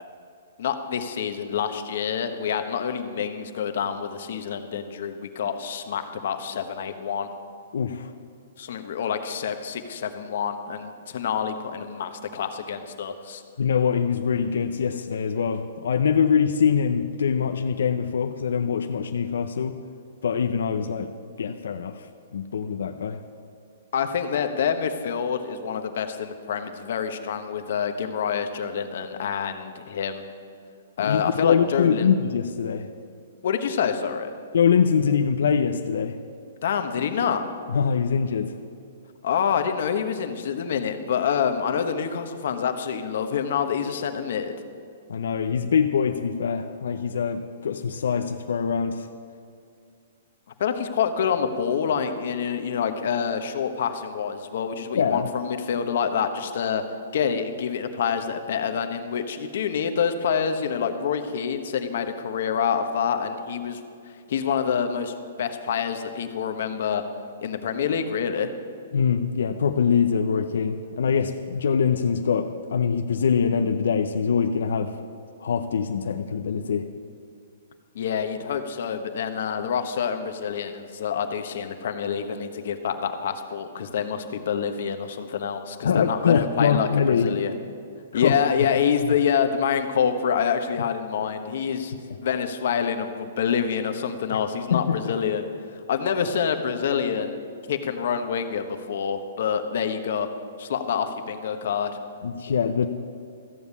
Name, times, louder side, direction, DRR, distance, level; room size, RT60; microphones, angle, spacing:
voice 1, 0.6-7.3 8.6-13.4 23.9-30.2 31.0-32.1 33.4-34.3 36.6-37.4 39.2-44.5 50.6-56.8 57.1-63.8 64.3-67.0 67.4-68.5 77.9-87.5 88.1-91.9 92.2-95.5 95.7-97.4 97.7-100.3 100.6-101.9, left 7 dB, 60° left, 7 dB, 1.1 m, -27 dB
voice 2, 7.7-8.1 13.6-19.8 20.2-22.1 22.3-23.2 31.0-32.9 34.5-36.2 37.7-38.5 45.1-49.1 55.0-55.3 68.9-75.0 75.4-76.9 85.8-87.3 88.1-88.4 89.1-89.2 94.3-94.4 94.7-95.1 102.2-102.9, left 6 dB, 80° left, 6 dB, 0.6 m, -23 dB
14.0 x 7.2 x 8.3 m, 2.4 s
hypercardioid pair, 165°, 0 cm